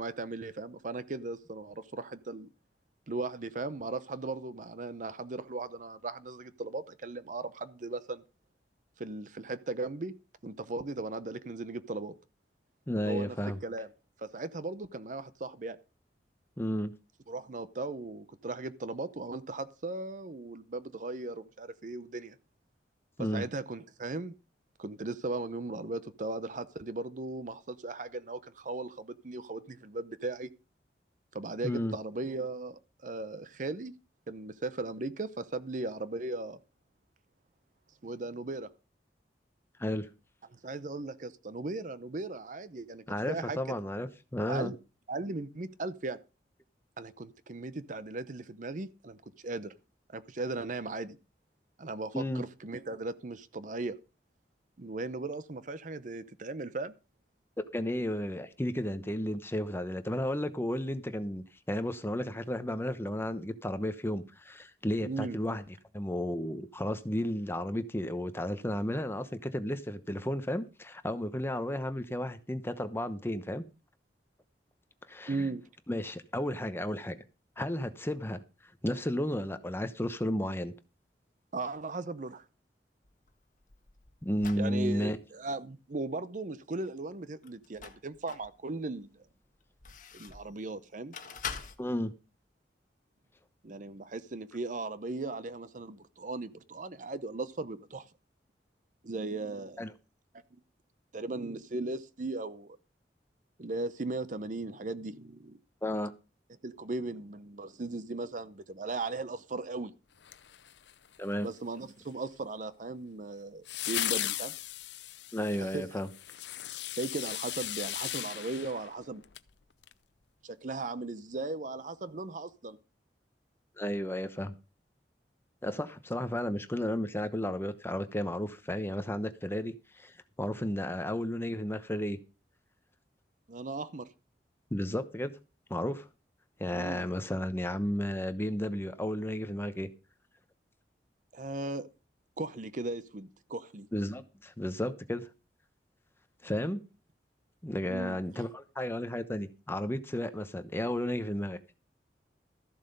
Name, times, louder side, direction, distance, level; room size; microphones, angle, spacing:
voice 1, 0.0-2.5 3.1-8.2 9.0-10.1 10.4-12.1 13.1-13.9 14.2-15.8 17.3-22.4 23.3-24.3 24.8-30.5 31.3-33.9 34.3-36.6 38.0-38.7 40.5-43.8 44.5-44.8 45.1-46.2 47.0-49.2 49.4-49.7 50.1-51.2 51.8-54.0 54.8-56.9 65.0-65.4 75.3-75.6 81.5-82.4 84.6-89.1 90.1-91.1 93.6-98.1 99.0-99.9 101.1-102.8 103.6-105.6 106.6-109.9 111.4-114.5 115.6-116.0 117.0-119.2 120.4-122.8 133.5-134.1 136.7-137.0 141.3-141.9 142.4-143.9 147.9-148.2, right 2 dB, 45° right, 0.7 m, -37 dB
voice 2, 12.9-13.6 16.6-17.0 23.2-23.4 31.6-31.9 39.8-40.1 43.1-44.7 52.1-52.4 57.6-65.6 65.9-73.6 75.1-75.4 75.9-77.2 77.6-78.4 78.8-80.7 84.2-85.2 91.8-92.1 99.8-99.9 105.8-106.1 111.2-111.5 115.3-116.1 123.8-124.5 125.6-132.2 134.7-135.3 135.7-136.1 136.6-139.9 143.9-145.3 146.4-146.8 147.6-151.6, left 1 dB, 15° left, 0.9 m, -33 dB
sound 1, 83.0-84.7 87.4-88.5 89.1-90.5 91.1-91.8, left 6 dB, 50° left, 1.5 m, -43 dB
spinning firework, 110.2-111.2 113.7-119.5 119.8-119.9, left 13 dB, 85° left, 0.7 m, -37 dB
14.0 x 7.4 x 5.3 m
head